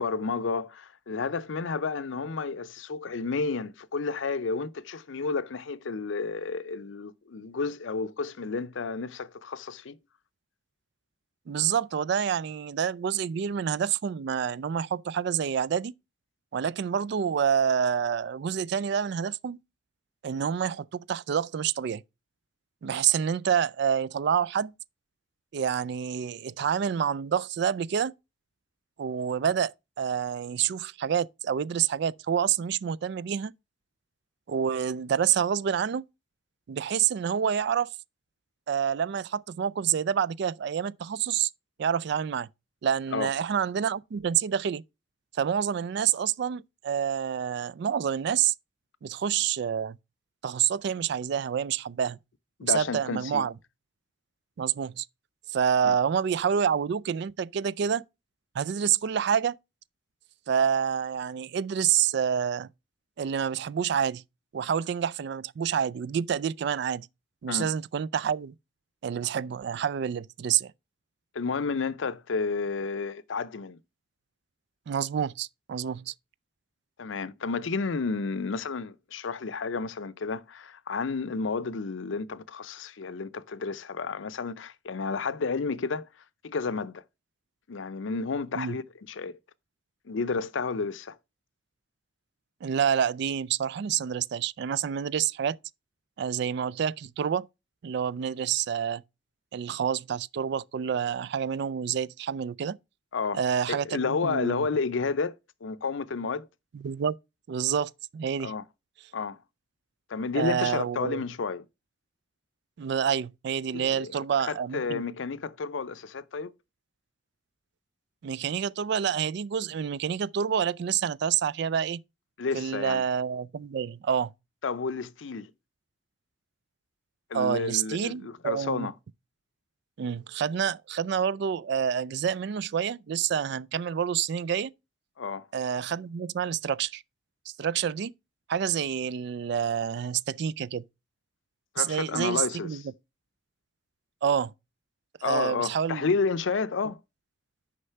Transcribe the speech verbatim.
برمجة. الهدف منها بقى ان هم يأسسوك علميا في كل حاجة، وانت تشوف ميولك ناحية ال- ال- الجزء او القسم اللي انت نفسك تتخصص فيه. بالظبط، هو ده يعني ده جزء كبير من هدفهم، آه، ان هم يحطوا حاجه زي اعدادي. ولكن برضو آه، جزء تاني بقى من هدفهم ان هم يحطوك تحت ضغط مش طبيعي، بحيث ان انت آه، يطلعوا حد يعني اتعامل مع الضغط ده قبل كده، وبدأ آه، يشوف حاجات او يدرس حاجات هو اصلا مش مهتم بيها ودرسها غصب عنه، بحيث ان هو يعرف آه، لما يتحط في موقف زي ده بعد كده في ايام التخصص يعرف يتعامل معاه. لان اه. احنا عندنا اصلا تنسيق داخلي، فمعظم الناس اصلا آه، معظم الناس بتخش آه، تخصصات هي مش عايزاها وهي مش حباها ده بسبب عشان تا- التنسيق. مجموعة. مظبوط. مم. فهم بيحاولوا يعودوك ان انت كده كده هتدرس كل حاجة، فيعني ادرس آه، اللي ما بتحبوش عادي، وحاول تنجح في اللي ما بتحبوش عادي، وتجيب تقدير كمان عادي، مش مم. لازم تكون انت حابب اللي بتحبه، حابب اللي بتدرسه يعني. المهم ان انت ت- تعدي منه. مظبوط مظبوط. تمام. طب ما تيجي ن- مثلا اشرح لي حاجة مثلا كده عن المواد اللي انت متخصص فيها، اللي انت بتدرسها بقى مثلا. يعني على حد علمي كده في كذا مادة، يعني منهم مم. تحليل الإنشاءات. دي درستها ولا لسه؟ لا لا، دي بصراحة لسه مدرستهاش. يعني مثلا بندرس حاجات آه، زي ما قلت لك التربة، اللي هو بندرس آه، الخواص بتاعت التربة، كل آه، حاجة منهم وازاي تتحمل وكده. اه. آه، حاجة اللي تانية هو اللي هو الإجهادات ومقاومة المواد. بالظبط بالظبط، هي دي. اه. اه. تمام. دي اللي انت آه شرحتها لي و... من شوية. ب- ايوه، هي دي اللي هي التربة آه، خدت ممكن. ميكانيكا التربة والأساسات طيب؟ ميكانيكا التربة، لا هي دي جزء من ميكانيكا التربة، ولكن لسه هنتوسع فيها بقى ايه في لسه ال يعني. آه، في البداية. اه. طب والستيل، ال- اه ال- الستيل آه، الخرسانة. مم. خدنا خدنا برضو آه، اجزاء منه شويه، لسه هنكمل برضو السنين الجايه. اه. آه، خدنا حاجه اسمها الاستراكشر. الاستراكشر دي حاجه زي الاستاتيكا كده، structure زي زي الاستاتيكا analysis. بالظبط. اه. اه. آه، اه. بتحاول. تحليل الإنشاءات. اه.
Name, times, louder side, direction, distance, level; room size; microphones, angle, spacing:
voice 1, 0.0-10.0 43.1-43.3 52.6-53.5 55.8-56.0 67.5-67.7 71.3-73.8 77.0-86.1 86.4-87.0 87.7-89.4 90.1-91.2 103.1-103.4 103.7-106.5 108.4-108.6 109.1-109.4 110.1-111.7 113.7-116.5 122.4-123.0 124.6-125.5 127.3-128.9 135.2-135.5 141.7-142.9 145.2-147.0, left 4 dB, 85° left, 0.6 m, -31 dB
voice 2, 11.5-15.9 16.5-19.6 20.2-22.0 22.8-24.7 25.5-28.1 29.0-33.5 34.5-36.0 36.7-37.9 38.7-41.5 41.8-42.5 42.8-44.8 45.4-48.5 49.0-50.0 50.4-52.2 52.6-53.5 54.6-55.1 55.5-58.0 58.6-59.6 60.5-62.7 63.2-64.2 64.5-67.1 67.4-68.5 69.0-70.7 74.9-76.1 88.6-88.8 92.6-95.6 96.2-97.5 97.8-99.0 99.5-102.8 103.4-104.7 106.7-107.2 107.5-108.5 110.4-111.2 112.8-115.0 118.2-122.0 122.5-124.3 127.3-128.9 130.0-134.7 135.5-137.0 137.6-138.1 138.5-140.8 141.8-142.8 144.2-144.5 145.2-146.1, right 8 dB, 60° right, 0.3 m, -28 dB
6.6 x 5.3 x 5.6 m
head